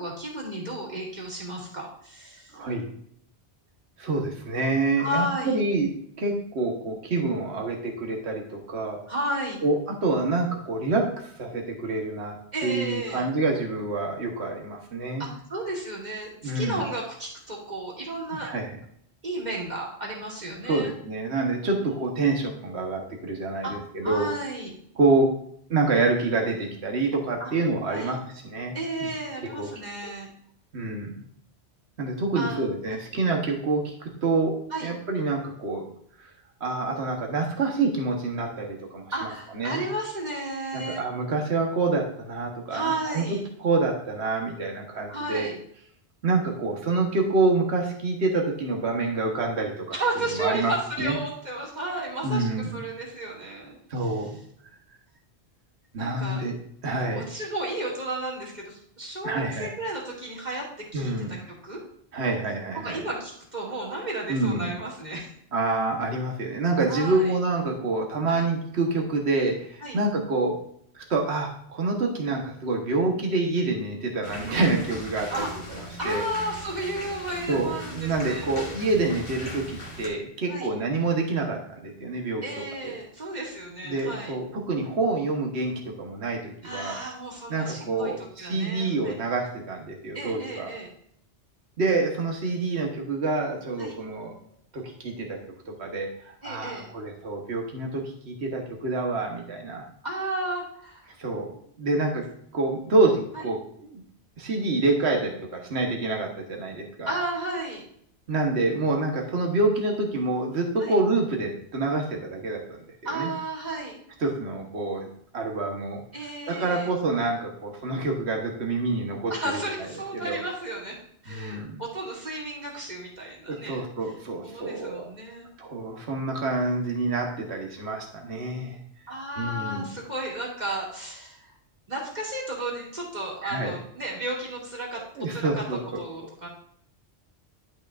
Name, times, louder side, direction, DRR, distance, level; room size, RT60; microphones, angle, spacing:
voice 1, 0.0-2.5 5.0-5.6 9.1-9.6 12.5-13.2 15.2-18.5 19.2-20.9 21.7-22.0 23.6-23.7 24.0-24.7 27.4-27.5 27.9-28.1 28.7-30.3 32.3-33.0 34.7-34.9 39.1-41.0 42.7-43.4 45.1-45.6 49.9-54.3 56.0-56.4 57.1-60.7 60.9-61.8 62.7-65.3 66.9-67.3 68.3-68.5 69.8-70.0 75.3-75.5 76.0-78.5 80.5-80.7 82.4-84.3 86.6-89.2 90.1-90.9 93.8-93.9 96.4-96.9 100.0-101.1 103.3-103.4 107.1-107.8 110.8-110.9 113.0-114.0 116.1-116.9 119.3-121.0 121.2-125.5 129.1-131.5 131.9-135.0 135.3-136.5, right 1 dB, 40° right, -4 dB, 2.4 m, -33 dB
voice 2, 2.5-2.9 4.0-9.0 9.6-12.4 12.6-15.2 16.4-16.8 18.4-18.7 20.6-24.3 25.0-25.3 25.7-28.2 28.4-29.1 29.6-29.7 30.7-31.2 32.0-34.5 34.8-35.9 36.6-39.3 39.5-39.8 40.7-43.2 43.6-45.5 46.2-50.0 50.4-51.1 52.2-52.8 53.9-54.4 55.9-56.5 56.8-57.2 59.2-59.7 60.9-61.4 62.1-63.0 64.3-64.7 65.5-70.6 70.9-75.3 75.7-76.2 77.5-82.4 82.8-82.9 83.8-87.0 87.5-90.7 91.8-94.4 94.7-95.4 95.7-99.8 101.2-101.5 101.8-102.2 102.5-104.0 104.4-107.1 108.3-113.3 114.2-115.1 115.3-116.0 116.5-119.3 119.8-120.4 121.3-121.8 123.5-125.1 125.6-128.8 129.4-129.9 133.4-133.8 134.9-136.0, right 3 dB, 75° right, 1 dB, 1.5 m, -27 dB
sound 1, 74.2-80.1, left 1 dB, 60° left, 1.9 m, -39 dB
11.0 x 6.4 x 2.5 m, 0.66 s
omnidirectional pair, 1.1 m